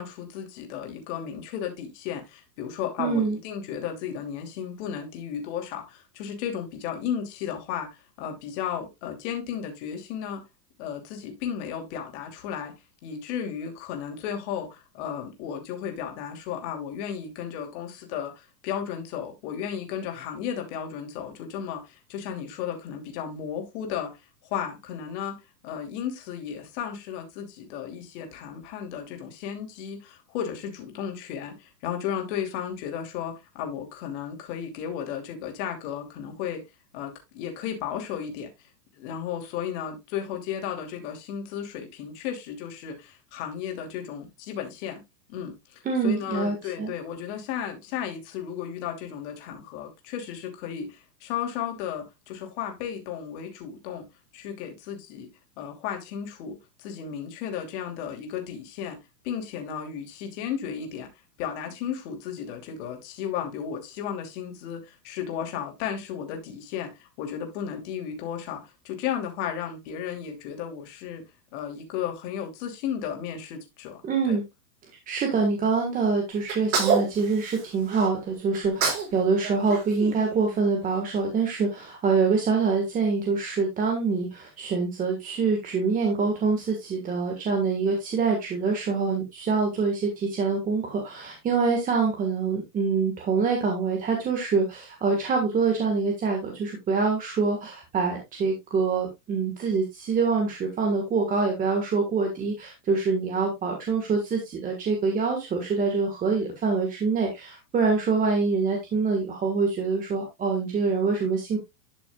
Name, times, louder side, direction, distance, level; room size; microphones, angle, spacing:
voice 1, 0.0-7.9 8.2-10.4 10.8-12.7 13.0-24.2 24.5-25.3 25.6-36.6 36.9-38.5 38.9-45.0 45.3-54.0 54.3-55.3 55.6-59.0 59.2-61.1 61.4-71.2 71.5-74.4, left 8 dB, 45° left, 2.9 m, -34 dB
voice 2, 3.0-3.4 45.8-46.9 74.0-74.4 75.1-111.6, right 4 dB, 15° right, 1.6 m, -25 dB
Sneeze, 76.5-78.1 78.5-79.1 79.4-80.9, right 5 dB, 60° right, 5.9 m, -28 dB
12.0 x 6.0 x 2.3 m
supercardioid pair, 150°, 48 cm